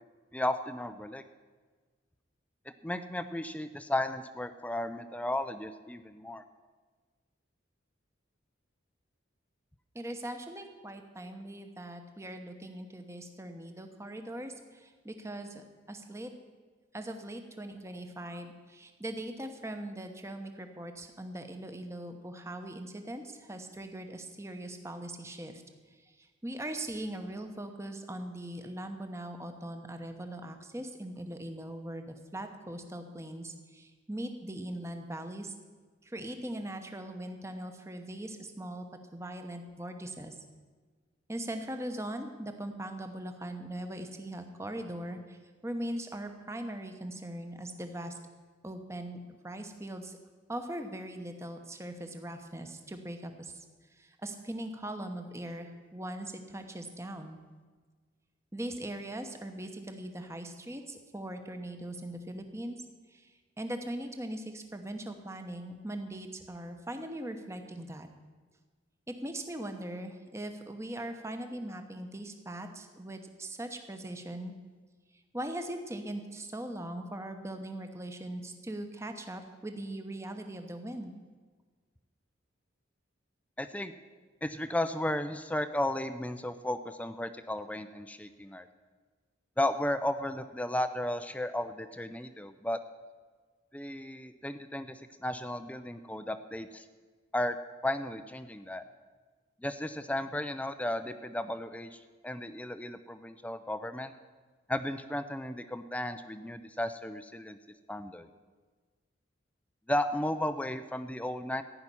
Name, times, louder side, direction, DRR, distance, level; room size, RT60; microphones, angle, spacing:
voice 1, 0.3-1.2 2.8-6.4 83.6-83.9 84.4-88.7 89.6-92.8 93.7-96.8 97.3-97.6 97.8-98.8 99.6-104.1 104.7-107.6 107.9-108.3 109.9-111.6, left 1 dB, 5° left, 11 dB, 0.5 m, -34 dB
voice 2, 9.9-16.3 16.9-25.6 26.0-35.6 36.0-40.4 41.3-48.2 48.6-50.2 50.5-53.6 53.9-57.4 58.5-62.8 63.1-68.1 69.1-74.5 75.1-81.1, right 1 dB, 15° right, 6 dB, 1.0 m, -40 dB
15.0 x 5.9 x 9.8 m, 1.4 s
head